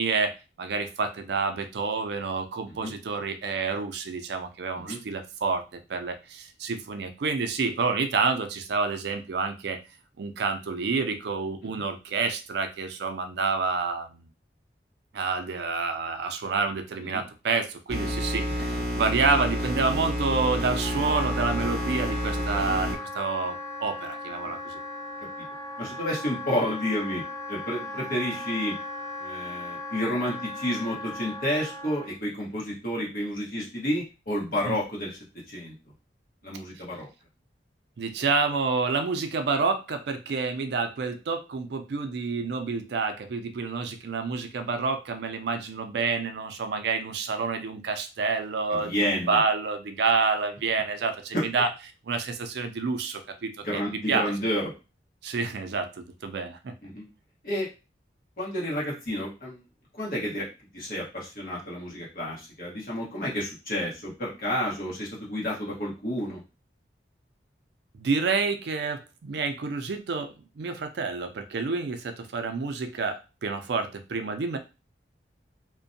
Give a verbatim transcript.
magari fatte da Beethoven o Mh-mh. compositori eh, russi, diciamo, che avevano uno Mh-mh. stile forte per le sinfonie. Quindi sì, però ogni tanto ci stava ad esempio anche un canto lirico, u- Mh. un'orchestra che insomma andava a, de- a suonare un Mh-mh. determinato pezzo. Quindi sì, sì, variava, dipendeva molto dal suono, dalla melodia di questa, di questa o- opera, chiamiamola così. Capito. Ma se dovessi un po' dirmi, ehm, pre preferisci, ehm, il romanticismo ottocentesco e quei compositori, quei musicisti lì, o il barocco del settecento? La musica barocca. Diciamo la musica barocca perché mi dà quel tocco un po' più di nobiltà, capito? Tipo la music la musica barocca me la immagino bene, non so, magari in un salone di un A castello, di un Vienna, ballo di gala, a Vienna, esatto, cioè mi dà una sensazione di lusso, capito, che gran mi di piace. grandeur. Sì, esatto, hai detto bene. Mh-mh. E quando eri ragazzino, ehm, quand'è che ti che ti sei appassionato alla musica classica? Diciamo, com'è che è successo? Per caso? Sei stato guidato da qualcuno? Direi che mi ha incuriosito mio fratello, perché lui ha iniziato a fare musica pianoforte prima di me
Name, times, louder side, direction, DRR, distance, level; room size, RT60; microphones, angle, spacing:
voice 1, 0.0-9.8 10.2-14.3 15.1-24.8 34.7-34.8 38.0-51.7 52.1-54.3 55.2-56.7 67.9-74.6, right 4 dB, 70° right, 7 dB, 0.4 m, -28 dB
sound 1, 17.9-23.0, equal, 5° left, 1.1 m, -29 dB
Wind instrument woodwind instrument, 20.8-32.1, left 2 dB, 20° left, 0.6 m, -38 dB
voice 2, 25.8-27.2 27.5-28.7 29.2-35.2 35.5-35.7 36.4-37.1 48.7-49.4 51.3-51.4 53.6-54.7 56.8-57.1 57.4-57.7 58.4-59.6 60.0-60.5 60.7-66.4, equal, 50° left, -4 dB, 1.1 m, -30 dB
2.5 x 2.1 x 2.6 m, 0.29 s
head